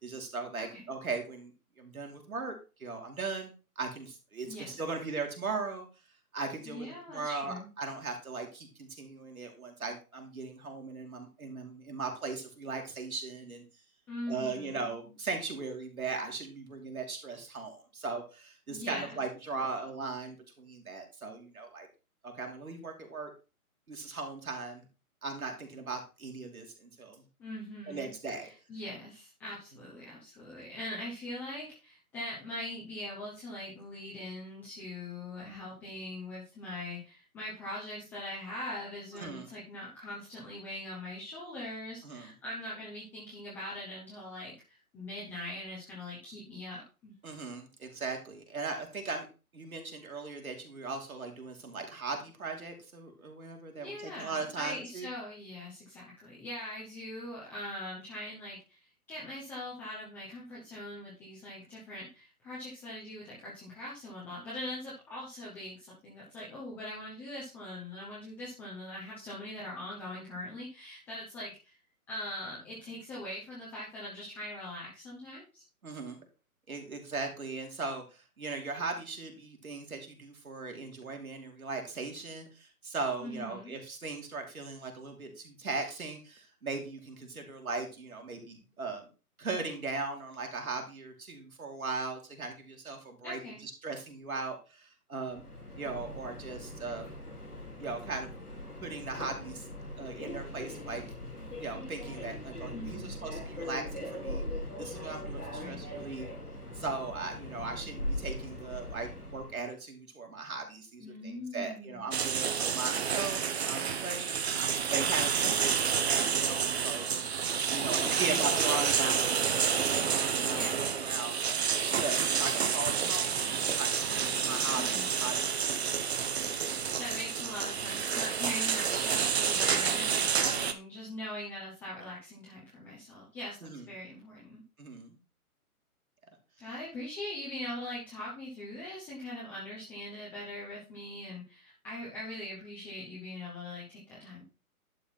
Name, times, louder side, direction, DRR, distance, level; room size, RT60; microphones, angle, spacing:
voice 1, 0.0-2.5 2.8-5.9 6.3-13.6 14.3-21.9 22.2-23.3 23.9-24.9 25.2-27.2 27.9-28.5 39.1-39.5 42.0-42.3 47.2-49.3 49.5-55.1 75.8-76.2 76.7-89.1 89.4-95.4 95.8-97.1 97.8-98.3 98.8-99.7 99.9-101.0 101.6-104.4 104.8-106.3 106.7-117.1 117.7-121.4 121.8-125.9 133.6-133.9 134.8-135.2, right 4 dB, 65° right, 2 dB, 2.9 m, -38 dB
voice 2, 0.6-0.9 4.5-4.8 6.7-7.7 14.1-14.9 18.7-19.2 19.5-19.6 27.4-28.1 28.4-47.1 53.8-71.8 72.1-75.6 83.2-83.7 93.2-93.6 102.7-103.2 105.6-105.8 111.0-112.1 117.7-118.5 120.5-121.1 124.4-125.1 127.0-134.6 136.6-144.4, left 1 dB, 5° left, -6 dB, 0.7 m, -42 dB
Subway metro underground, 95.2-109.6, left 1 dB, 85° left, 2.8 m, -41 dB
sound 1, 112.1-130.7, right 7 dB, 45° right, 1.0 m, -29 dB
11.0 x 3.9 x 5.9 m, 0.32 s
figure-of-eight pair, 135°, 45 cm